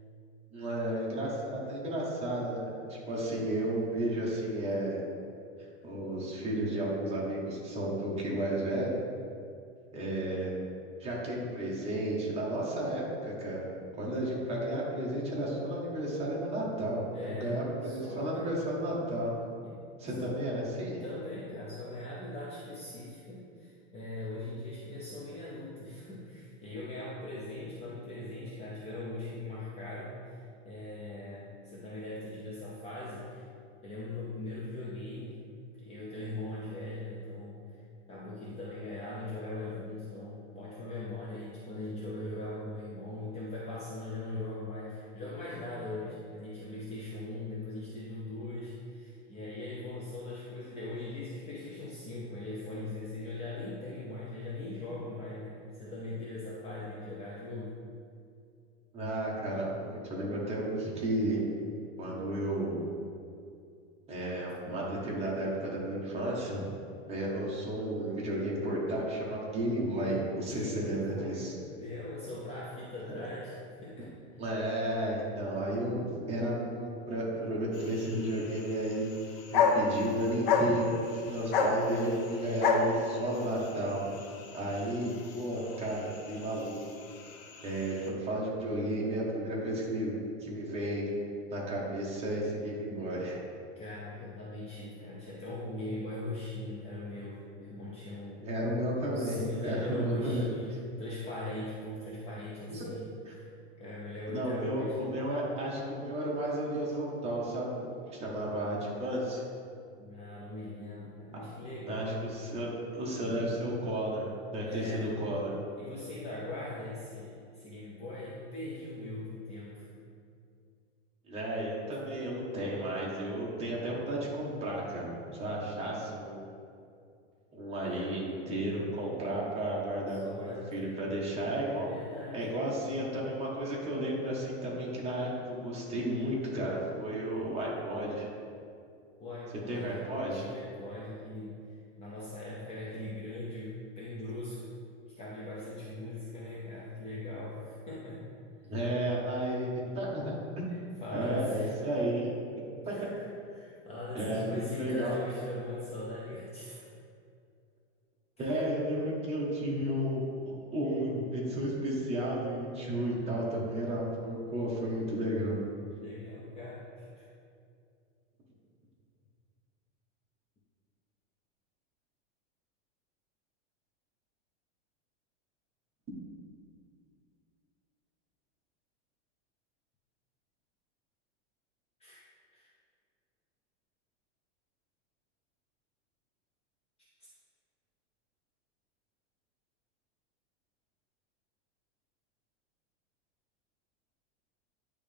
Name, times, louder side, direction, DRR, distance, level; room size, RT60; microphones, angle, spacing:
voice 1, 0.5-5.0 5.6-9.0 9.9-10.5 11.0-13.6 14.0-19.3 20.0-21.0 58.9-61.5 62.0-62.8 64.1-66.7 67.1-71.5 73.0-73.2 74.4-79.1 79.5-84.1 84.5-86.8 87.6-90.1 90.4-91.0 91.5-93.4 98.4-100.5 102.7-102.8 103.3-103.4 104.3-109.4 111.9-115.6 121.3-125.1 125.3-126.4 127.5-131.9 132.3-138.3 139.7-140.5 148.7-150.7 151.1-152.3 152.8-153.0 154.1-155.2 158.4-165.6, right 1 dB, 20° right, -5 dB, 1.3 m, -33 dB
voice 2, 17.1-18.5 19.6-19.9 20.2-20.4 21.0-33.5 33.8-35.4 35.8-37.8 38.1-57.7 70.5-74.4 93.8-98.5 99.1-103.5 103.8-105.0 110.0-112.3 114.6-115.2 115.8-119.9 127.8-128.8 130.2-131.1 131.7-132.7 139.2-144.7 145.1-148.3 150.7-151.7 152.8-156.9 158.4-158.5 166.0-167.1 182.0-182.2 182.5-182.7 187.2-187.3, left 2 dB, 20° left, -6 dB, 0.6 m, -40 dB
sound 1, 77.7-88.1, left 4 dB, 55° left, 0.8 m, -32 dB
9.7 x 3.3 x 3.4 m, 2.3 s
supercardioid pair, 150°, 34 cm